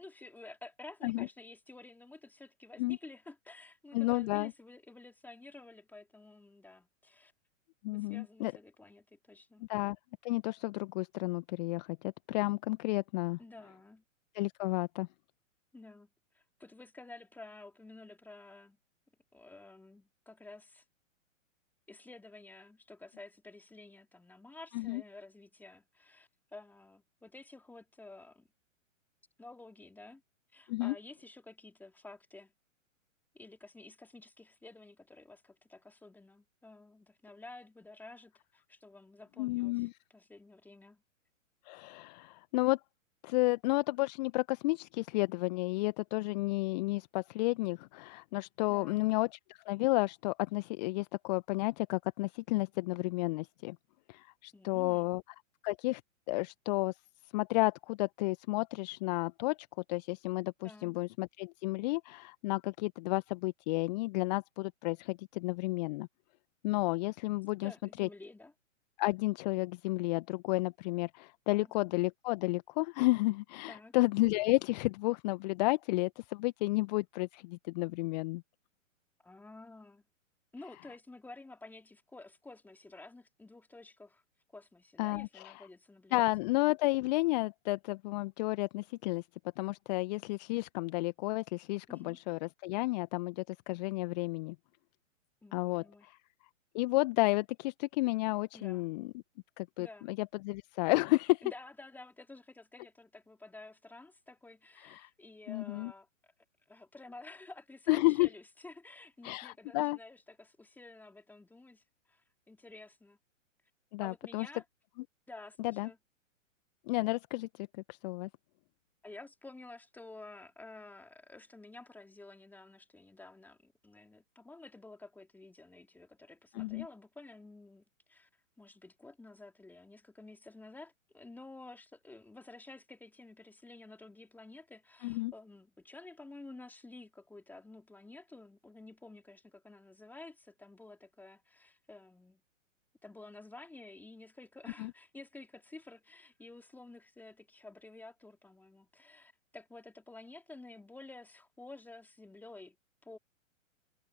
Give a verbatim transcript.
Ну, фи э, э, разные, Мгм. конечно, есть теории, но мы тут всё-таки М. возникли, мы тут Ну да. развились, эво эволюционировали, поэтому, м-да, мы Мгм. связаны с Э этой планетой точно. Да, это не то, что в другую страну переехать. Это прям конкретно Да. далековато. Да. Вот вы сказали про упомянули про, эм, как раз исследования, что касается переселения там на Марс, Мгм. э, развития, а, вот этих вот, э, технологий, да. Мгм. А есть ещё какие-то факты или косми из космических исследований, которые вас как-то так особенно, а, вдохновляют, будоражат, что вам запомнилось М. в последнее время? Ну вот, э, ну, это больше не про космические исследования, и это тоже не не из последних. Но что Да. меня очень вдохновило, что относи есть такое понятие, как относительность одновременности. М. Что в каких э, что смотря откуда ты смотришь на точку, то есть если мы, допустим, Так. будем смотреть с Земли на какие-то два события, и они для нас будут происходить одновременно. Но если мы будем С смотреть Земли, да? один человек с Земли, а другой, например, Так. далеко далеко далеко, Так. то для этих двух наблюдателей это событие не будет происходить одновременно. А. Ну, то есть мы говорим о понятии в ко в космосе, в разных двух точках в космосе, да, А, если находится да, наблюдатель? но это явление, т это, по-моему, теория относительности, потому что если слишком далеко, если слишком Мгм. большое расстояние, там идёт искажение времени. А, вот. Боже мой. И вот, да, и вот такие штуки меня Да. очень, как бы, Да. я подзависаю. Да-да-да, вот я тоже хотела сказать, я тоже так выпадаю в транс такой и, Мгм. а, э, прямо отвисает челюсть. Нет, ну, когда Да. начинаешь так ос усиленно об этом думать, интересно. А Да, вот потому что меня Мгм. Да, Да-да. слушаю. Не, ну расскажите, как что у вас? А я вспомнила, что, а, что меня поразило недавно, что я недавно, м, э, по-моему, это было какое-то видео на "Ютубе", которое я Мгм. посмотрела буквально, м, может быть, год назад или несколько месяцев назад. Но что э, возвращаясь к этой теме переселения на другие планеты, Мгм. эм, ученые, по-моему, нашли какую-то одну планету, уже не помню, конечно, как она называется. Там была такая, эм, там было название и несколько Мгм. несколько цифр и условных, э, таких аббревиатур, по-моему. Так вот, эта планета наиболее схожа с Землей по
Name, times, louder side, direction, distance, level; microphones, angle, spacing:
voice 1, 0.0-7.3 7.9-9.6 13.4-14.0 15.7-16.1 16.3-18.8 19.3-20.8 21.9-28.5 29.4-30.2 30.5-32.5 33.3-41.0 48.7-49.1 54.5-55.1 60.6-61.0 67.6-68.5 71.5-71.7 73.7-74.0 79.2-80.0 80.5-84.2 84.5-86.3 91.9-92.2 95.4-96.1 98.5-98.9 99.8-100.1 101.4-106.1 106.7-113.2 114.0-114.6 115.3-116.0 119.0-128.3 128.6-142.4 143.0-152.8 153.0-153.2, left 2 dB, 5° left, 3.8 m, -52 dB
voice 2, 3.9-4.5 7.8-8.5 9.7-10.0 10.2-13.4 14.3-15.1 24.7-25.0 30.7-30.9 39.4-39.9 41.7-42.8 43.2-53.8 54.1-55.2 55.6-56.0 56.3-56.9 57.3-59.6 59.9-66.1 66.6-67.7 68.0-68.1 69.0-78.4 85.0-85.7 86.1-89.2 89.6-94.5 95.5-96.2 96.7-99.1 99.6-101.4 104.8-105.1 105.5-105.9 107.9-108.3 109.2-110.0 113.9-114.5 115.6-115.9 116.9-118.3 126.5-126.9 135.0-135.3 144.8-144.9, left 22 dB, 30° left, 1.4 m, -32 dB
figure-of-eight pair, 120°, 40 cm